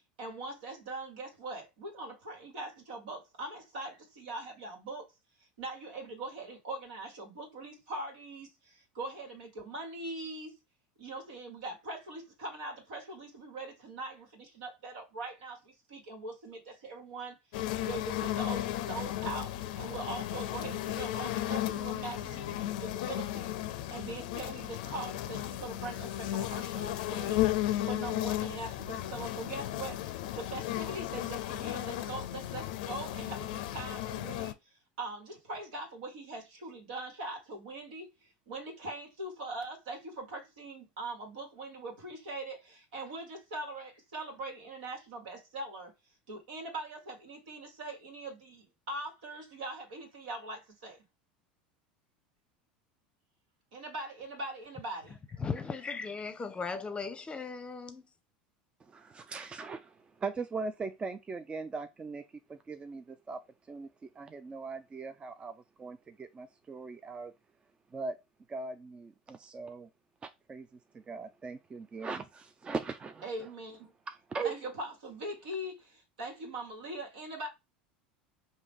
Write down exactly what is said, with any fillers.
And once that's done, guess what? We're going to print you guys with your books. I'm excited to see y'all have y'all books. Now you're able to go ahead and organize your book release parties. Go ahead and make your monies. You know what I'm saying? We got press releases coming out. The press release will be ready tonight. We're finishing up that up right now as we speak, and we'll submit that to everyone. We'll get those out, and we'll also go ahead and sell on the magazine and then tell me this call that says so bring us back over but number one thing after so so guess what? The festivities that you have, let's go, let's let's go and have a good time and really um just praise God for what He has truly done. Shout out to Wendy. Wendy came through for us. Thank you for purchasing um, a book, Wendy. We appreciate it. And we're just celebrate, celebrating international bestseller. Do anybody else have anything to say? Any of the authors? Do y'all have anything y'all would like to say? Anybody, anybody, anybody? Wishes again. Congratulations. I just want to say thank you again, Doctor Nikki, for giving me this opportunity. I had no idea how I was going to get my story out, but God knew, and so praises to God. Thank you again. Amen. Thank you, Apostle Vicky. Thank you, Mama Leah. Anybody?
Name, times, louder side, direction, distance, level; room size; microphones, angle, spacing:
voice 1, 0.2-5.1 5.6-10.5 11.0-17.4 17.8-23.5 23.9-27.4 27.8-34.5 35.0-45.9 46.3-51.0 53.7-55.4 73.2-73.9 74.4-77.5, right 2 dB, 80° right, 1.7 m, -42 dB
sound 1, 17.5-34.5, left 14 dB, 70° left, 0.4 m, -35 dB
voice 2, 55.4-58.0, left 4 dB, 20° left, 0.7 m, -37 dB
voice 3, 58.8-67.3 67.9-68.2 68.5-69.9 70.2-70.7 70.9-73.5 74.1-74.5, right 4 dB, 20° right, 0.4 m, -40 dB
4.8 x 2.7 x 3.7 m
hypercardioid pair, 85°, 5 cm